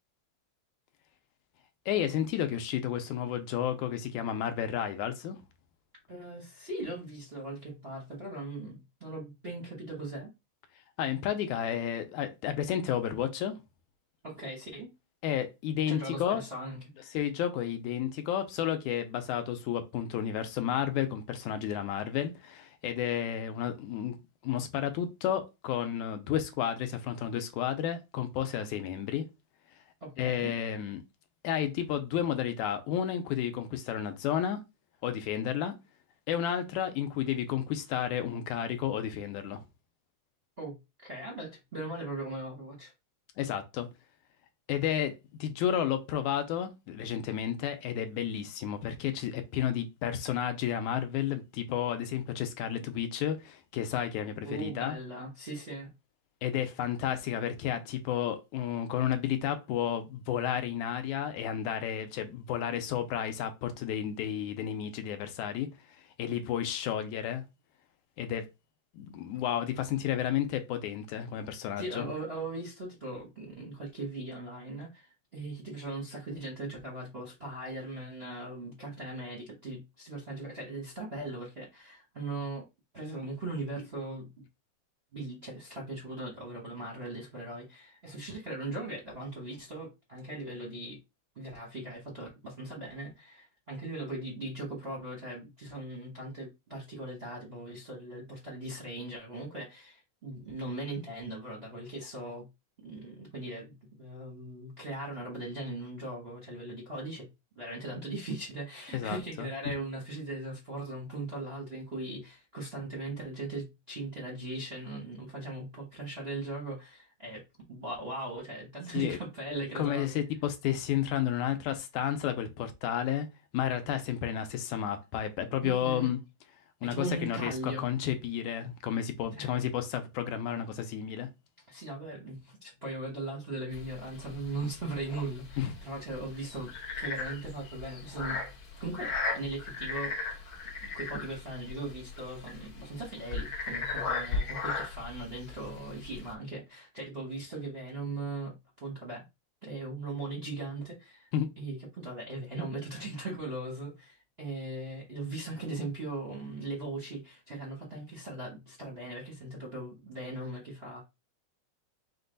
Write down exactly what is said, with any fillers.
Ehi, hai sentito che è uscito questo nuovo gioco che si chiama Marvel Rivals? Eh, sì, l'ho visto da qualche parte, però non, non ho ben capito cos'è. Ah, in pratica è, è è presente Overwatch? Ok, sì, È ci ho giocato spesso identico, anche. lo stile di gioco è identico, solo che è basato su appunto l'universo Marvel con personaggi della Marvel ed è una- un- uno sparatutto con due squadre, si affrontano due squadre composte da sei membri. Ok, E, e hai tipo due modalità, una in cui devi conquistare una zona o difenderla e un'altra in cui devi conquistare un carico o difenderlo. ok, vabbè, t- bene o male proprio come Overwatch. Esatto. Ed è, ti giuro, l'ho provato recentemente ed è bellissimo perché ci- è pieno di personaggi della Marvel, tipo ad esempio c'è Scarlet Witch, che sai che è la mia Uh, preferita, bella, sì, sì. ed è fantastica perché ha tipo, un- con un'abilità può volare in aria e andare, cioè volare sopra i support dei, dei- dei nemici, degli avversari, e li puoi sciogliere. Ed è, wow, ti fa sentire veramente potente come Sì, personaggio. avevo, avevo visto tipo mh, qualche video online e tipo c'era un sacco di gente che giocava tipo Spider-Man, eh, Captain America, tutti questi personaggi, cioè, ed è strabello perché hanno preso comunque un universo bill- cioè, strapiaciuto, ovvero quello Marvel dei supereroi, e sono riusciti a creare un gioco che da quanto ho visto, anche a livello di grafica è fatto abbastanza bene, anche a livello poi di, di gioco proprio, cioè ci sono tante particolarità, tipo ho visto il, il portale di Strange, comunque non me ne intendo, però da quel che so, mh, come dire, ehm, creare una roba del genere in un gioco, cioè a livello di codice, è veramente tanto difficile, perché Esatto. creare una specie di trasporto da un punto all'altro in cui costantemente la gente ci interagisce, non, non facciamo un po' crashare il gioco, è wow, wow, cioè tanto Sì, di è cappelle, come credo. se tipo stessi entrando in un'altra stanza da quel portale, ma in realtà è sempre nella stessa mappa. È, è proprio Mm-mm. mh, È una tipo cosa un che non riesco a ritaglio. concepire come si può- cioè, come si possa programmare una cosa simile. Sì, no, beh, cioè, poi io vedo dall'alto della mia ignoranza, non, non saprei nulla, però cioè, ho visto che è veramente fatto bene. Ho visto un- Comunque, nell'effettivo, quei pochi personaggi che ho visto sono abbastanza fedeli, comunque, con quel che fanno dentro i film anche. Cioè, tipo, ho visto che Venom, appunto, vabbè, è un omone gigante, e che appunto, vabbè, è Venom, è tutto tentacoloso. E l'ho visto anche, ad esempio, mh, le voci, cioè, che hanno fatto anche strada, strabene, perché sente proprio Venom che fa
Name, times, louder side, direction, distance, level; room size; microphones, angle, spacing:
voice 1, 1.9-5.4 11.0-13.6 15.2-16.4 17.1-24.2 24.4-29.3 30.2-31.0 31.4-34.6 35.0-35.7 36.3-39.6 43.4-43.9 44.7-45.1 45.4-55.0 56.4-67.4 68.2-68.5 68.9-72.1 108.9-109.7 118.9-119.2 119.8-123.3 123.5-126.2 126.8-131.3 135.6-135.7 151.3-151.5, left 10 dB, 80° left, 2.1 m, -32 dB
voice 2, 6.1-10.3 14.2-14.9 15.9-17.2 30.0-30.5 40.6-42.9 52.8-52.9 54.4-55.9 62.2-62.3 71.8-82.7 82.9-84.3 85.1-91.0 91.3-102.5 102.8-107.3 107.5-117.4 117.7-120.1 125.6-126.1 126.9-127.8 129.4-129.6 131.7-138.5 138.8-140.4 140.8-149.2 149.6-151.3 151.6-161.0, right 2 dB, 50° right, 0.7 m, -39 dB
sound 1, 133.7-146.3, left 4 dB, 55° left, 1.6 m, -36 dB
5.6 x 2.2 x 3.9 m
omnidirectional pair, 3.4 m